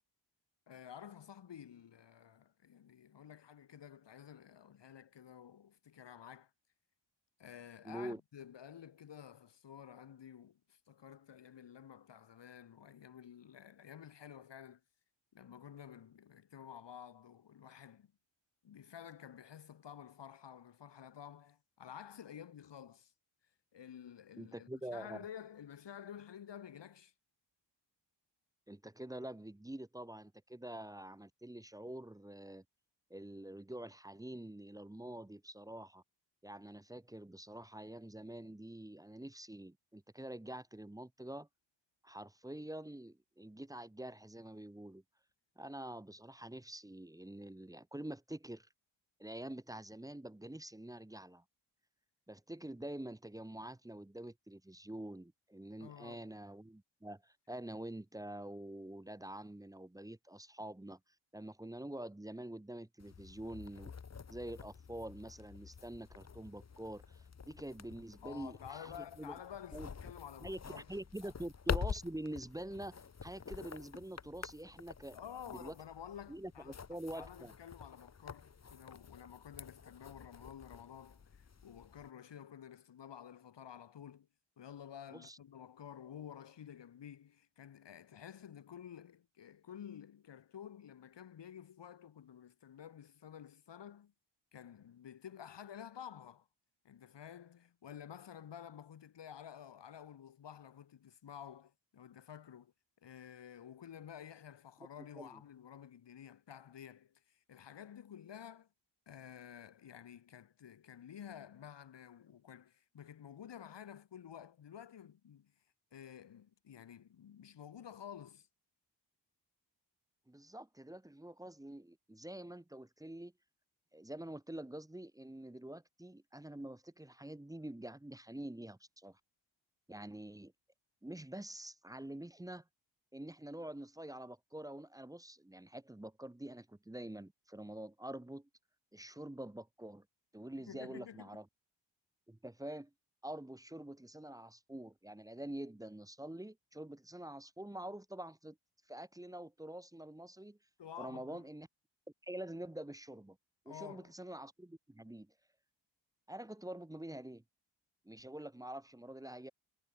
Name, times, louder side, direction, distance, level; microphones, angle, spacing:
voice 1, 0.7-6.5 7.4-14.8 15.3-18.1 18.6-23.1 23.7-27.1 55.8-56.3 68.2-70.9 71.2-71.3 75.1-84.3 84.6-94.1 94.5-96.5 96.8-102.7 103.0-108.7 109.1-115.5 115.9-118.5 140.6-141.4 150.8-151.5 153.7-154.1, left 9 dB, 65° left, 2.0 m, -52 dB
voice 2, 7.8-8.2 24.4-25.2 28.7-32.6 33.1-36.0 36.4-41.5 42.0-45.0 45.6-48.7 49.2-51.4 52.3-61.0 61.3-63.9 64.3-69.3 69.7-69.9 70.4-75.2 75.5-75.7 76.3-77.5 85.1-85.4 105.1-105.4 120.3-123.3 123.9-129.2 129.9-130.5 131.0-132.6 133.1-138.5 138.9-140.0 140.3-141.4 142.3-142.9 143.2-148.6 148.9-150.6 151.0-151.7 152.2-153.4 153.6-155.3 156.3-157.4 158.0-159.5, right 1 dB, 10° right, 1.0 m, -46 dB
sound 1, 63.0-82.1, left 6 dB, 35° left, 1.4 m, -47 dB
wide cardioid pair, 170°, 46 cm